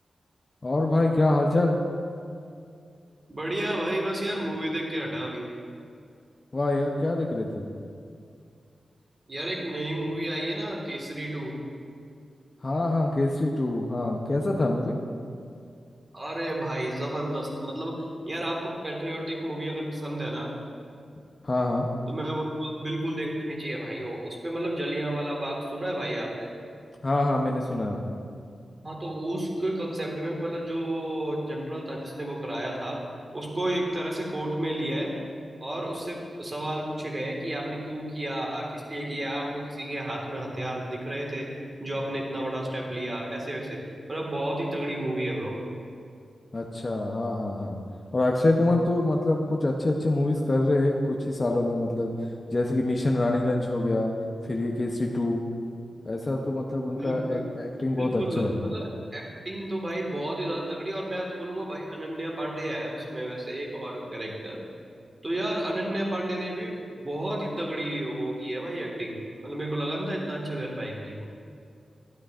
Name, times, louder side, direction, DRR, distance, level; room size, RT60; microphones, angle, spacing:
voice 1, 0.6-1.8 6.5-7.6 12.6-15.0 21.4-21.9 27.0-28.1 46.5-47.8 48.1-52.1 52.5-54.1 54.4-55.4 56.0-58.6, left 2 dB, 30° left, 0 dB, 0.6 m, -25 dB
voice 2, 3.3-5.5 9.3-11.6 16.1-20.5 22.1-26.5 28.8-33.0 33.3-35.1 35.6-41.5 41.8-43.8 44.1-45.6 56.9-57.4 57.9-64.6 65.2-71.2, right 1 dB, 25° right, -1 dB, 1.6 m, -31 dB
12.5 x 11.5 x 2.5 m, 2.4 s
wide cardioid pair, 150°, 0 cm